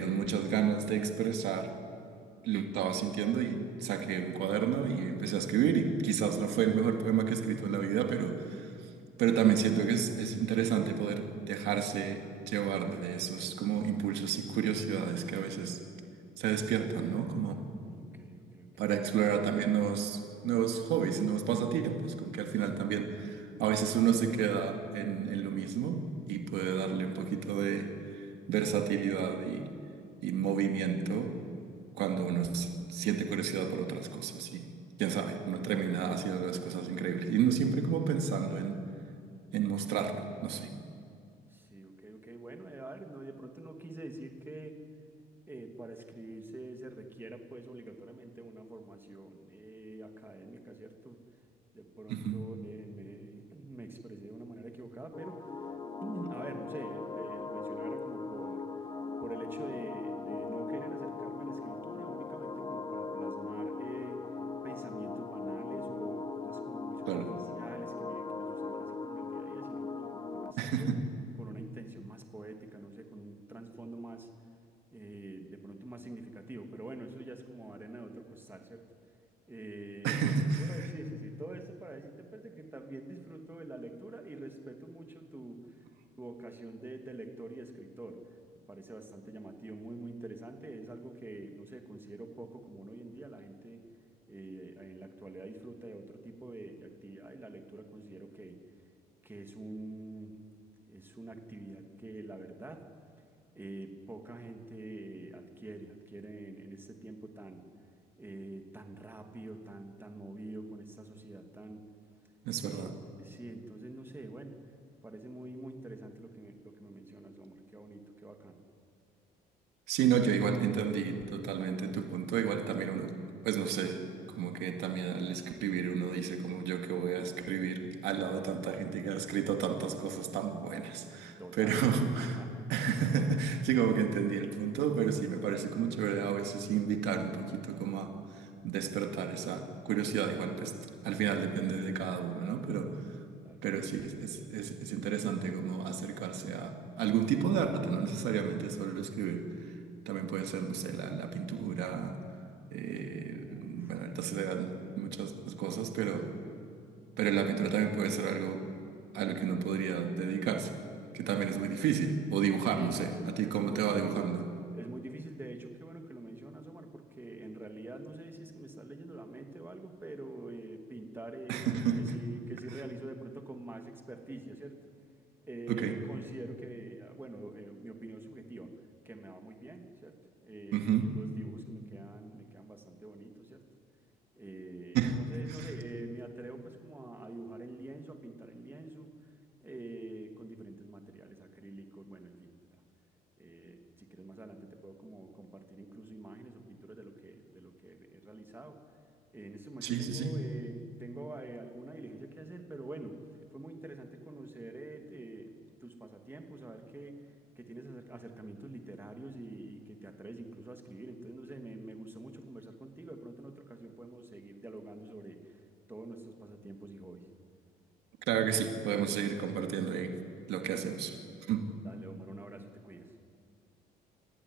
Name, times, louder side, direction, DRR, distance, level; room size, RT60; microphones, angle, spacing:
voice 1, 0.0-1.7 2.4-8.7 9.2-15.8 16.4-17.6 18.8-29.7 30.2-31.4 32.0-34.7 35.0-38.8 39.5-40.7 52.1-52.4 67.1-67.3 70.6-71.0 80.0-80.9 112.4-112.9 119.9-123.1 123.4-124.0 124.3-132.4 132.7-140.7 141.0-143.1 143.6-149.8 150.1-152.2 152.7-156.3 157.2-158.7 159.1-160.7 161.1-164.4 171.5-172.2 175.7-176.0 180.7-181.1 184.9-185.1 185.5-185.7 199.8-200.3 218.3-220.1 220.5-221.2 221.5-221.7, right 7 dB, 85° right, 5 dB, 2.3 m, -31 dB
voice 2, 17.7-19.4 22.5-23.1 32.1-32.2 41.5-44.8 45.5-51.2 51.7-58.7 59.2-64.2 64.6-70.9 71.4-74.3 74.9-78.8 79.5-85.8 86.2-88.2 88.7-93.8 94.3-98.6 99.2-100.4 100.9-102.9 103.5-107.7 108.2-111.8 112.6-112.9 113.2-114.6 115.0-118.6 128.3-128.8 131.4-131.8 132.2-132.7 143.4-143.6 153.2-154.1 161.2-161.6 162.7-164.2 164.7-174.8 175.5-183.6 184.4-189.1 189.6-192.5 193.4-198.8 199.3-203.2 203.5-207.2 207.6-215.6 215.9-217.3 221.8-223.2, right 2 dB, 15° right, 4 dB, 2.6 m, -46 dB
sound 1, 55.1-70.5, left 4 dB, 25° left, 1.2 m, -39 dB
29.0 x 16.0 x 9.9 m, 2.4 s
cardioid pair, 110°, 17 cm